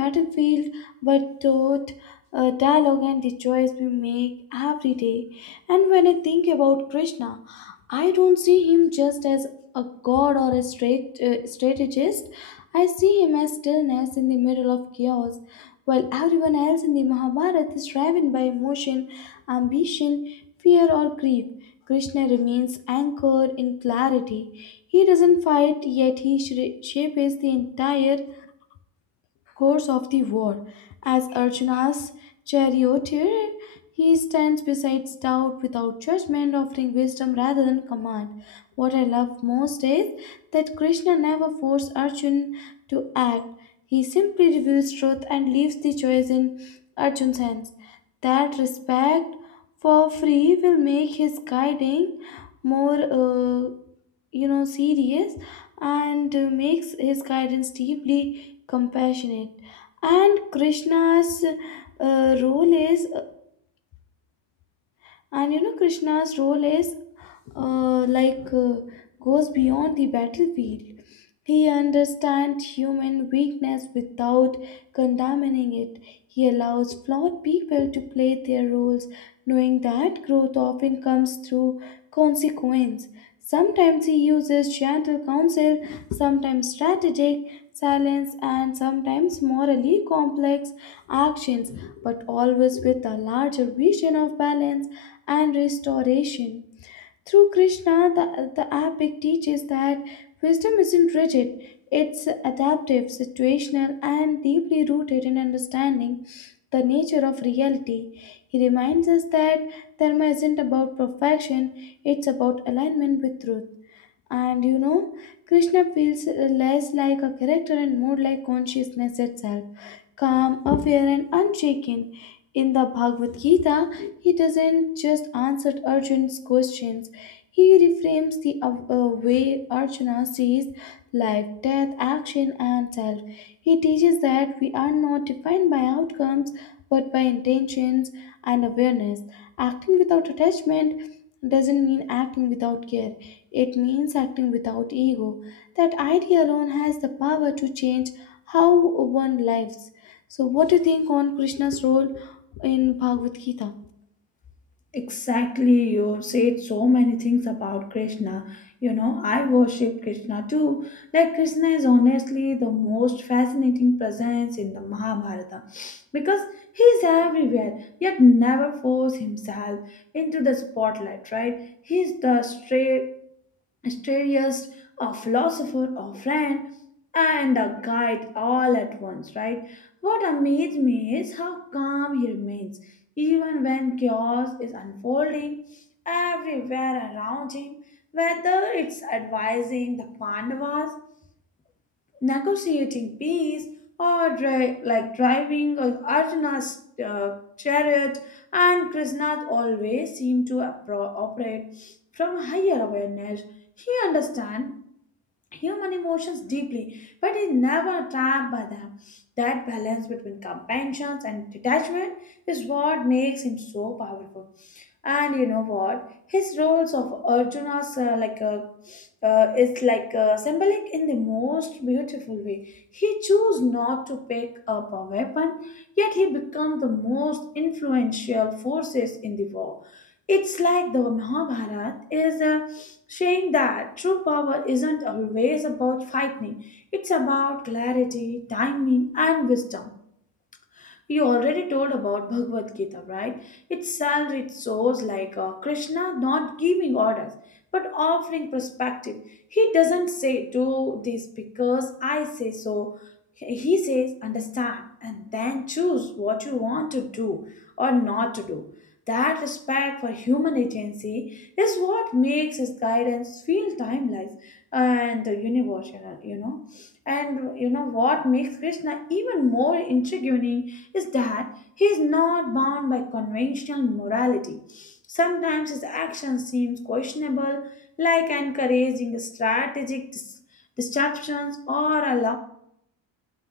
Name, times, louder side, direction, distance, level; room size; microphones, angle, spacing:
voice 1, 0.0-1.8 2.0-9.5 9.7-21.4 21.9-28.2 29.6-30.6 31.0-32.1 32.5-43.4 43.9-47.6 48.2-49.2 49.8-53.7 54.3-63.2 65.3-66.9 67.2-70.8 71.5-83.0 83.5-101.5 101.9-113.6 114.3-139.2 139.6-140.9 141.4-145.4 145.8-148.1 148.5-149.7 150.1-152.3 152.6-153.7, left 9 dB, 70° left, 0.7 m, -22 dB
voice 2, 154.9-166.5 166.8-171.6 171.9-173.1 173.8-176.7 177.1-182.7 183.2-185.6 186.1-187.8 188.1-191.0 192.2-193.7 194.0-203.4 203.9-204.7 205.5-212.2 212.5-214.5 214.8-230.0 230.3-239.9 240.8-247.3 247.7-249.2 249.5-253.0 253.4-257.4 257.8-258.6 259.1-271.5 271.8-277.7 278.0-280.2 280.8-282.4, left 3 dB, 15° left, 0.8 m, -24 dB
11.0 x 3.7 x 3.8 m
cardioid pair, 85°, 47 cm